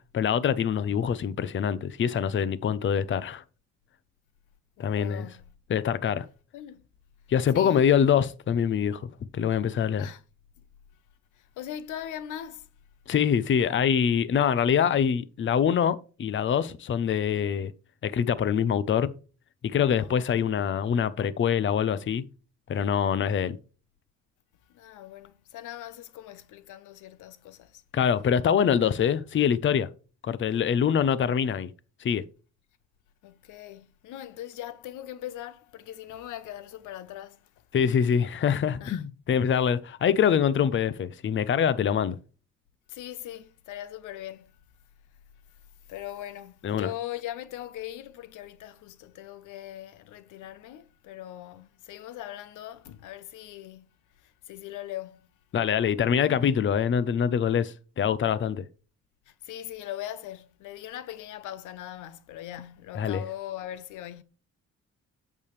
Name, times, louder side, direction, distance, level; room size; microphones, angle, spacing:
voice 1, 0.1-3.4 4.8-5.3 5.7-6.3 7.3-10.1 13.1-17.7 18.0-19.1 19.6-22.3 22.7-23.6 27.9-29.9 30.2-31.7 32.0-32.2 37.7-42.2 46.6-46.9 55.5-58.6 63.0-63.2, left 8 dB, 40° left, 0.6 m, -24 dB
voice 2, 4.8-5.4 6.5-6.8 7.5-7.8 10.0-10.2 11.3-12.7 20.0-20.1 20.4-20.5 24.7-27.8 33.2-37.6 38.8-39.0 42.9-44.6 45.5-55.3 56.1-56.5 59.3-64.2, left 12 dB, 90° left, 0.8 m, -40 dB
8.3 x 6.9 x 3.2 m
cardioid pair, 90°, 30 cm